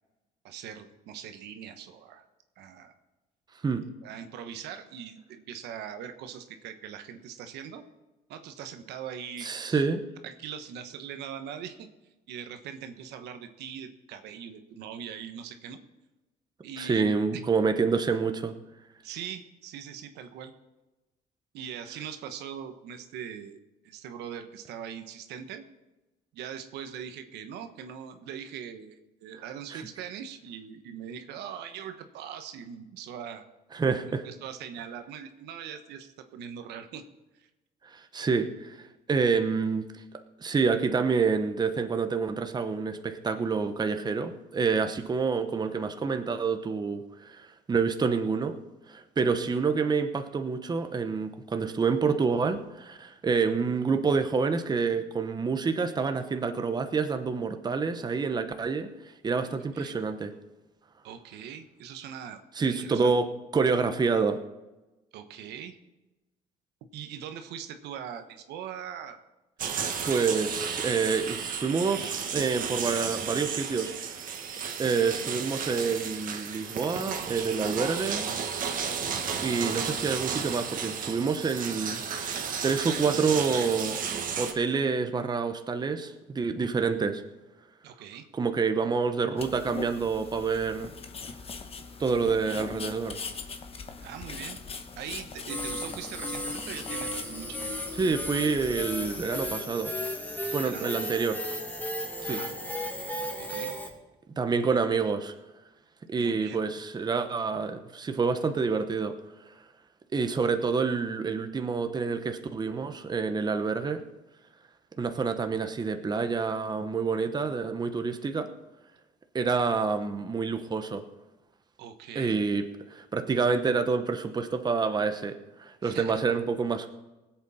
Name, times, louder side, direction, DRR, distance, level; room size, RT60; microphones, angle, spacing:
voice 1, 0.4-2.2 2.6-2.9 4.0-7.8 8.3-9.9 10.2-11.9 12.3-15.8 16.6-17.4 19.0-20.5 21.5-23.6 23.8-25.6 26.3-33.4 34.2-37.0 37.3-37.5 59.7-59.9 61.0-63.1 65.1-65.8 66.9-69.2 78.9-79.2 87.8-88.3 94.0-94.6 95.0-97.8 100.6-101.2 102.3-102.5 103.4-103.7 106.2-106.6 121.8-122.4 125.8-126.2, right 8 dB, 85° right, 8 dB, 1.1 m, -41 dB
voice 2, 9.4-10.0 16.8-18.5 29.7-29.9 33.7-34.3 37.8-38.8 39.1-39.9 40.4-48.6 48.9-58.9 59.2-60.3 62.6-64.4 70.0-73.9 74.8-78.3 79.4-82.0 82.6-84.0 84.4-87.2 88.3-90.9 92.0-93.2 98.0-99.9 100.5-101.4 102.2-102.4 104.4-105.3 106.1-109.2 110.1-114.0 115.0-118.5 119.3-121.0 122.1-122.6 122.9-125.3 125.6-126.9, right 5 dB, 25° right, 8 dB, 1.0 m, -27 dB
sound 1, 69.6-84.5, right 7 dB, 55° right, 1.5 m, -33 dB
sound 2, 89.4-99.5, left 5 dB, 35° left, 1.1 m, -42 dB
sound 3, 95.5-103.9, equal, 10° left, 2.3 m, -35 dB
19.5 x 8.1 x 4.2 m, 1.1 s
cardioid pair, 110°, 17 cm